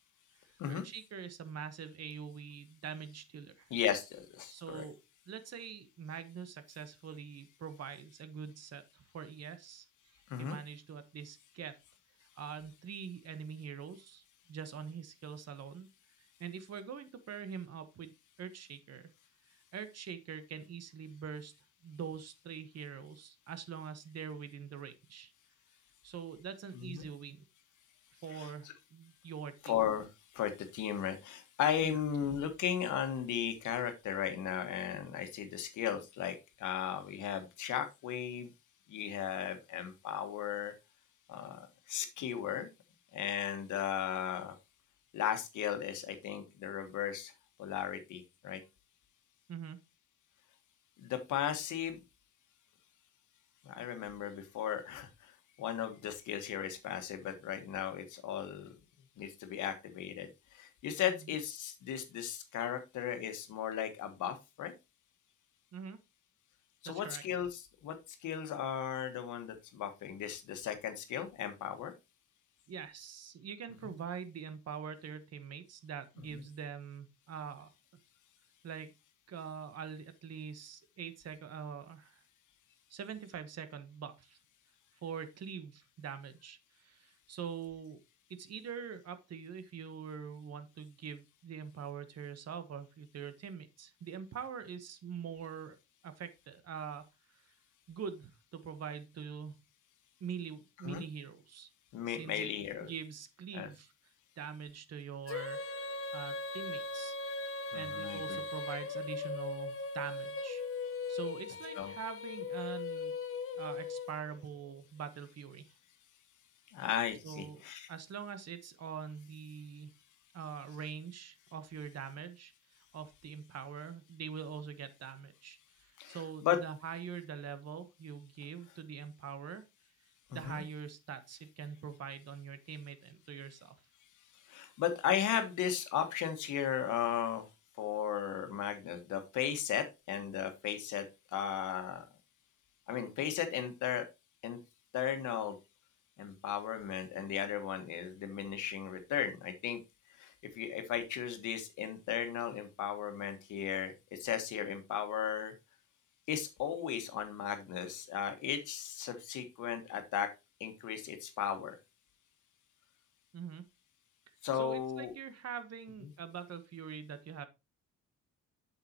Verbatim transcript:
Mm-hmm. Earthshaker is a massive AoE damage dealer. Yes, yes, yes, correct. So let's say Magnus successfully provides a good set for E S. He Mm-hmm. managed to at least get um, three enemy heroes just on his skills alone. And if we're going to pair him up with Earthshaker, Earthshaker can easily burst those three heroes as long as they're within the range. So that's an easy win for your team. for for the team, right? I'm looking on the character right now, and I see the skills. Like uh, we have Shockwave, you have Empower, uh, Skewer, and uh, last skill is I think the reverse polarity, right? Mm-hmm. The passive, I remember before. One of the skills here is passive, but right now it's all needs to be activated. You said it's this this character is more like a buff, right? Mm-hmm. So That's what correct. skills what skills are the one that's buffing? This the second skill, empower. Yes, you can provide the empower to your teammates that gives them uh like uh al- at least eight second uh seventy-five second buff for cleave damage. So it's either up to you if you want to give the empower to yourself or if you- to your teammates. The empower is more effective, uh, good to provide to melee melee Mm-hmm. heroes Me- since it melee heroes. gives Uh, cleave damage to your uh, teammates and it I also agree. provides additional damage. So it's like So having an uh, expirable battle fury. I see. So as long as it's on the uh, range of your damage of the empower, they will also get damage. So But the higher the level you give to the empower, the mhm. higher stats it can provide on your teammate and to yourself. But I have these options here uh, for Magnus, the face set and the face set. Uh, I mean, face set inter- internal empowerment, and the other one is diminishing return. I think if you if I choose this internal empowerment here, it says here empower is always on Magnus. Uh, each subsequent attack increase its power. Mhm. So it's like So you're having a battle fury that you have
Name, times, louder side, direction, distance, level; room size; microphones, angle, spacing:
voice 1, 0.7-3.7 4.5-5.0 5.3-9.9 10.4-11.8 12.4-15.9 16.4-18.1 18.4-19.1 19.7-21.5 21.8-25.3 26.0-27.4 28.1-29.7 31.8-32.0 49.5-49.8 61.1-61.3 65.7-66.0 66.8-67.2 72.7-77.7 78.6-78.9 79.3-82.2 82.9-84.4 85.0-88.0 88.3-95.8 96.0-97.1 97.9-99.6 100.2-101.7 102.1-102.5 102.8-103.9 104.4-107.2 107.7-110.6 111.1-113.1 113.5-115.7 117.2-117.6 117.9-119.9 120.3-122.5 122.9-129.6 130.3-133.8 163.3-163.6 164.5-167.5, right 7 dB, 55° right, 1.2 m, -44 dB
voice 2, 3.7-4.8 10.3-10.6 26.7-27.0 28.2-28.5 29.6-30.1 30.3-38.5 38.9-40.7 41.3-42.7 43.1-44.5 45.1-47.3 47.6-48.6 51.0-52.0 53.6-55.3 55.6-58.7 59.2-64.7 66.8-67.9 68.2-71.9 73.7-73.9 76.2-76.4 100.8-101.0 101.9-102.9 103.5-103.7 107.7-108.4 111.7-111.9 116.7-117.9 126.0-126.6 130.3-130.6 134.5-137.4 137.8-141.0 141.3-142.0 142.9-144.0 144.4-144.6 144.9-145.6 146.2-149.8 150.2-155.5 156.3-160.3 160.6-161.7 164.4-165.1 166.0-166.1, left 9 dB, 80° left, 1.5 m, -36 dB
Female singing, 105.3-114.4, left 3 dB, 45° left, 1.0 m, -39 dB
8.0 x 6.8 x 2.9 m
cardioid pair, 90°, 30 cm